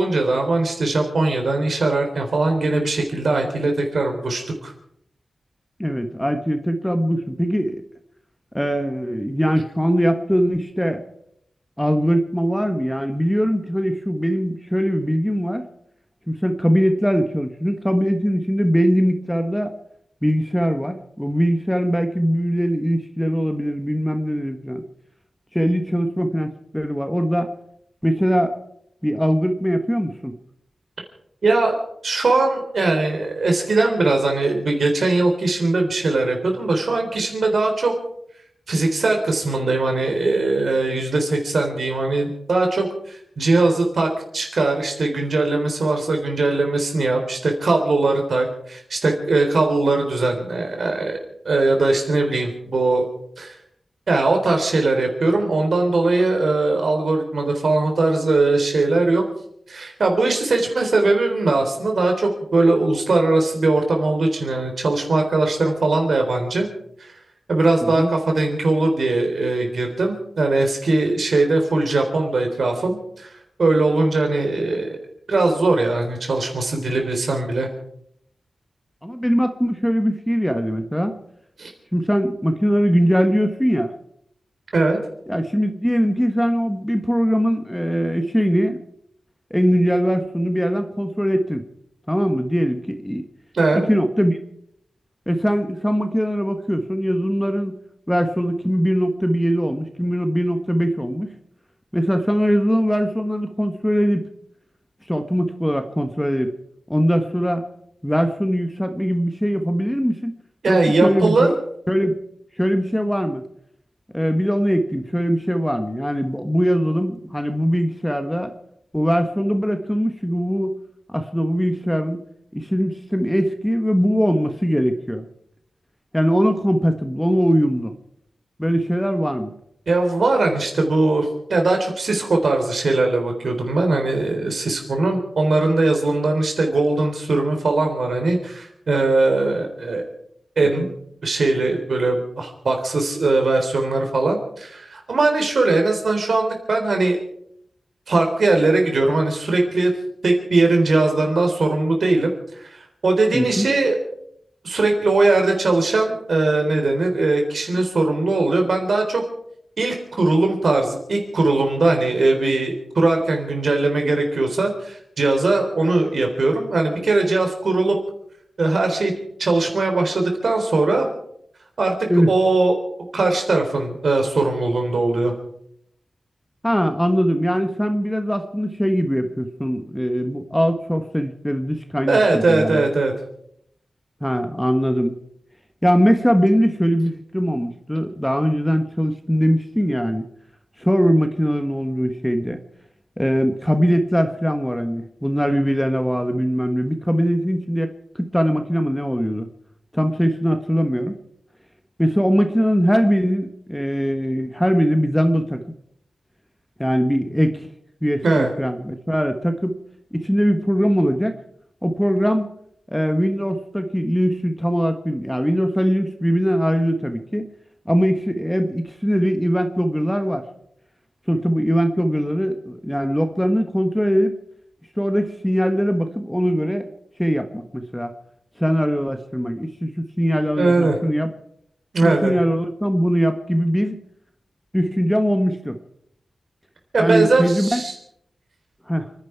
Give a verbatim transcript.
Olunca da ben işte Japonya'dan iş ararken falan gene bir şekilde I T ile tekrar buluştuk. Evet, I T'ye tekrar buluştun. Peki e, yani şu anda yaptığın işte algoritma var mı? Yani biliyorum ki hani şu benim şöyle bir bilgim var. Şimdi sen kabinetlerle çalışıyorsun. Kabinetin içinde belli miktarda bilgisayar var. Bu bilgisayarın belki birbirleriyle ilişkileri olabilir, bilmem neleri falan. Belli çalışma prensipleri var. Orada mesela bir algoritma yapıyor musun? Ya şu an yani eskiden biraz hani bir geçen yılki işimde bir şeyler yapıyordum da şu anki işimde daha çok fiziksel kısmındayım hani e, yüzde seksen diyeyim hani daha çok cihazı tak çıkar işte güncellemesi varsa güncellemesini yap işte kabloları tak işte e, kabloları düzenle e, e, ya da işte ne bileyim bu yani o tarz şeyler yapıyorum. Ondan dolayı e, algoritmadır falan o tarz e, şeyler yok. Ya bu işi seçme sebebim de aslında daha çok böyle uluslararası bir ortam olduğu için yani çalışma arkadaşlarım falan da yabancı. Ya Biraz Hı daha hı. kafa dengi olur diye e, girdim. Yani eski şeyde full Japon da etrafım. Öyle olunca hani e, biraz zor yani çalışması dili bilsem bile. Ama benim aklıma şöyle bir fikir geldi mesela. Şimdi sen makineleri güncelliyorsun ya. Evet. Ya şimdi diyelim ki sen o bir programın eee, şeyini en güncel versiyonunu bir yerden kontrol ettin. Tamam mı? Diyelim ki iki Evet. nokta bir. E sen sen makinelere bakıyorsun. Yazılımların versiyonu kimi bir nokta yedi olmuş, kimi bir nokta beş olmuş. Mesela sen o yazılım versiyonlarını kontrol edip işte otomatik olarak kontrol edip ondan sonra versiyonu yükseltme gibi bir şey yapabilir misin? Yoksa Yani şöyle bir yapılır. şöyle şöyle bir şey var mı? Ee, bir de onu ekleyeyim. Şöyle bir şey var mı? Yani bu, bu yazılım hani bu bilgisayarda bu versiyonda bırakılmış çünkü bu aslında bu bilgisayarın işletim sistemi eski ve bu olması gerekiyor. Yani ona compatible, ona uyumlu. Böyle şeyler var mı? Ya var hani işte bu ya daha çok Cisco tarzı şeylerle bakıyordum ben hani Cisco'nun onların da yazılımların işte Golden sürümü falan var hani Ee, en şeyle böyle baksız e, versiyonları falan. Ama hani şöyle en azından şu anlık ben hani farklı yerlere gidiyorum. Hani sürekli tek bir yerin cihazlarından sorumlu değilim. O Hı dediğin hı. işi sürekli o yerde çalışan e, ne denir e, kişinin sorumlu oluyor. Ben daha çok ilk kurulum tarzı, ilk kurulumda hani e, bir kurarken güncelleme gerekiyorsa cihaza onu yapıyorum. Hani bir kere cihaz kurulup e, her şey çalışmaya başladıktan sonra artık Evet. o karşı tarafın e, sorumluluğunda oluyor. Ha, anladım. Yani sen biraz aslında şey gibi yapıyorsun. E, bu outsource dedikleri dış kaynak Evet, gibi evet, yani. evet, evet. Ha, anladım. Ya mesela benim de şöyle bir fikrim olmuştu. Daha önceden çalıştım demiştin yani. Server makinelerin olduğu şeyde. Ee, kabinetler falan var hani. Bunlar birbirlerine bağlı bilmem ne. Bir kabinetin içinde kırk tane makine mi ne oluyordu? Tam sayısını hatırlamıyorum. Mesela o makinenin her birinin e, her birine bir dongle takıp yani bir ek U S B Evet. falan vesaire takıp içinde bir program olacak. O program e, Windows'taki Linux'ü tam olarak bilmiyor. Yani Windows'la Linux birbirinden ayrılıyor tabii ki. Ama ikisi, hep- ikisinde de event logger'lar var. Sonuçta bu event logger'ları yani loglarını kontrol edip işte oradaki sinyallere bakıp ona göre şey yapmak mesela senaryolaştırmak. İşte şu sinyal alırsan Evet. şunu yap, bu sinyal Evet. alırsan bunu yap gibi bir düşüncem olmuştu. Ya Yani benzer tecrüben... Heh.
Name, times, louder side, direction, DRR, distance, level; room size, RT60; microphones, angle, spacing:
voice 1, 0.0-4.7 31.4-37.9 38.7-51.2 51.4-53.0 53.4-53.5 54.1-59.2 59.7-66.7 67.0-67.1 67.5-73.3 73.6-75.0 75.3-77.7 81.6-81.7 84.7-85.0 93.5-93.9 110.6-111.5 129.9-140.0 140.6-140.9 141.2-147.2 148.1-150.0 150.2-152.3 152.6-154.0 154.6-159.2 159.8-168.0 168.6-169.1 169.4-171.1 171.8-171.9 172.3-172.8 173.1-175.3 182.1-183.1 208.2-208.5 230.6-231.0 231.9-232.4 236.9-237.9, right 2 dB, 65° right, 4 dB, 3.9 m, -20 dB
voice 2, 5.8-7.8 8.5-11.0 11.8-15.6 16.3-19.7 20.2-24.8 25.5-27.5 28.0-28.5 29.0-30.4 67.8-68.1 79.0-81.1 81.9-83.9 85.3-88.8 89.5-91.6 92.1-93.2 93.7-94.4 95.3-97.8 98.1-101.3 101.9-104.3 105.1-106.5 106.9-107.6 108.0-110.4 110.7-111.5 111.9-112.2 112.6-113.5 114.1-118.5 118.9-120.7 121.1-122.2 122.5-125.3 126.1-127.9 128.6-129.5 140.8-140.9 153.3-153.7 172.1-172.3 176.6-182.9 184.2-185.1 185.8-190.2 190.8-192.6 193.2-199.5 199.9-201.2 202.0-205.6 206.8-207.7 208.0-209.8 210.1-211.4 211.8-212.5 212.9-217.5 217.9-220.4 221.3-224.4 225.0-226.9 227.2-228.1 228.6-231.3 232.0-234.0 234.7-235.8 237.0-237.8 238.9-239.1, equal, 5° left, 7 dB, 1.3 m, -21 dB
29.5 x 10.5 x 4.6 m, 0.73 s
wide cardioid pair, 105°, 0 cm